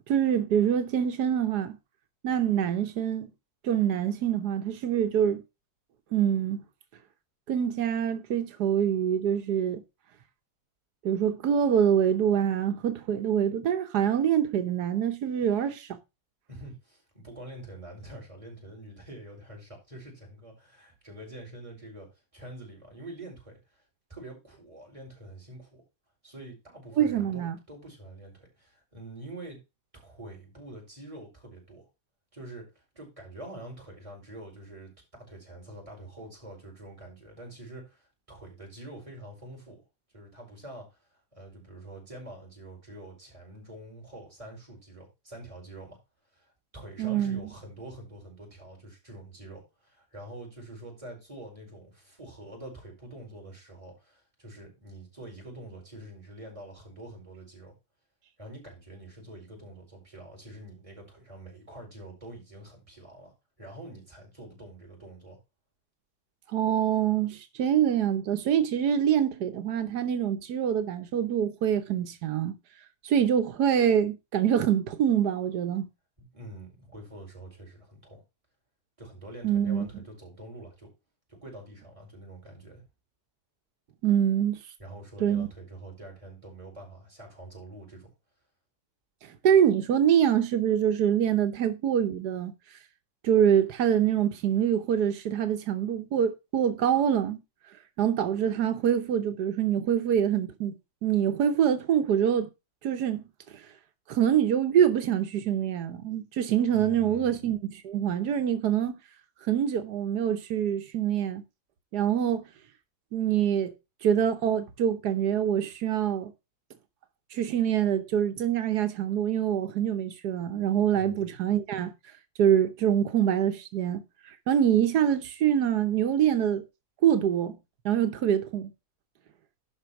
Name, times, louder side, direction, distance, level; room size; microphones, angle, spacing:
voice 1, 0.1-1.8 2.2-3.3 3.6-5.4 6.1-6.6 7.5-9.8 11.0-16.0 27.0-27.6 47.0-47.4 66.5-72.5 73.0-75.9 79.4-79.9 84.0-84.6 85.2-85.5 89.2-92.5 93.2-97.4 98.0-100.7 101.0-102.5 102.8-103.2 103.5-103.7 104.1-109.0 109.5-111.4 111.9-112.4 113.1-113.7 114.0-116.3 117.3-122.1 122.4-126.6 127.0-127.5 127.8-128.7, right 9 dB, 90° right, 1.5 m, -25 dB
voice 2, 16.5-23.8 24.1-25.8 26.2-29.6 29.9-31.8 32.3-39.8 40.1-41.0 41.3-46.0 46.3-57.7 58.4-65.4 76.2-78.2 79.0-80.9 81.3-82.8 84.8-88.1 106.7-107.5 120.9-121.4, right 1 dB, 20° right, 5.3 m, -46 dB
11.5 x 4.2 x 5.9 m
omnidirectional pair, 1.7 m